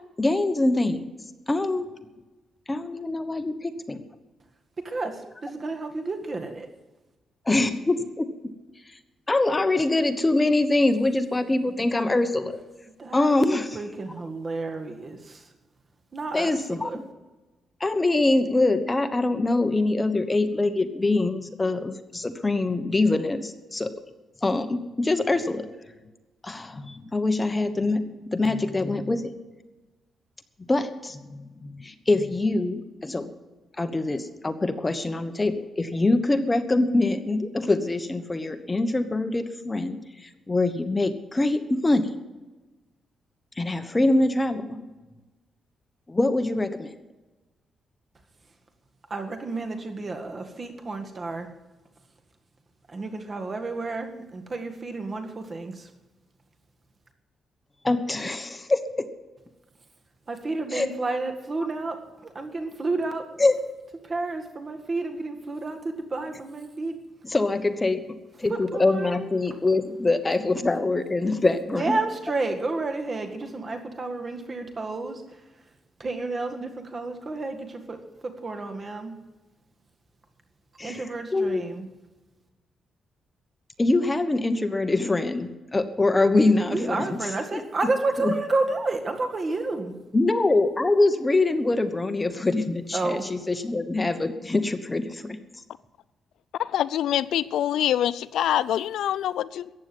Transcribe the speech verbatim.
Games and things. Um, I don't even know why you picked me. Because this is going to help you get good at it. I'm already good at too many things, which is why people think I'm Ursula. That's um, freaking hilarious. Not Ursula. I mean, look, I, I don't know any other eight-legged beings of supreme divaness, so um, just Ursula. I wish I had the the magic that went with it. But if you, so I'll do this. I'll put a question on the table. If you could recommend a position for your introverted friend where you make great money and have freedom to travel, what would you recommend? I recommend that you be a, a feet porn star and you can travel everywhere and put your feet in wonderful things. Okay. My feet are being flyed, flew out. I'm getting flew out to Paris for my feet. I'm getting flew out to Dubai for my feet. So I could take pictures of my feet with the Eiffel Tower in the background. Damn straight. Go right ahead. Get you some Eiffel Tower rings for your toes. Paint your nails in different colors. Go ahead, get your foot foot porn on, ma'am. Introvert's dream. You have an introverted friend, uh, or are we not we friends? Are friends. I said, I just want to tell you to go do it. I'm talking to you. No, I was reading what Abronia put in the chat. Oh. She said she doesn't have an introverted friend. I thought you meant people here in Chicago. You know, I don't know what you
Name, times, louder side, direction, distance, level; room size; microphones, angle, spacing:
voice 1, 0.2-1.1 1.5-1.9 2.7-4.0 7.5-8.3 9.3-12.6 13.1-13.7 16.3-16.9 17.8-23.9 24.4-25.7 26.4-29.3 30.6-33.3 33.8-42.1 43.6-44.8 46.1-46.9 57.8-59.1 60.7-60.9 63.4-63.6 67.3-72.0 80.8-81.0 81.3-81.6 83.8-87.2 88.2-88.3 90.1-95.4, left 2 dB, 20° left, 1.2 m, -24 dB
voice 2, 4.8-6.7 13.0-13.4 13.7-15.5 16.1-17.0 49.1-51.5 52.9-55.9 60.3-63.4 64.0-67.0 68.5-69.2 71.7-75.5 76.0-79.2 80.8-81.9 86.7-90.0 92.9-93.3, right 3 dB, 35° right, 1.9 m, -31 dB
voice 3, 96.6-99.7, left 11 dB, 90° left, 0.4 m, -25 dB
14.5 x 9.0 x 7.8 m
cardioid pair, 105°, 0 cm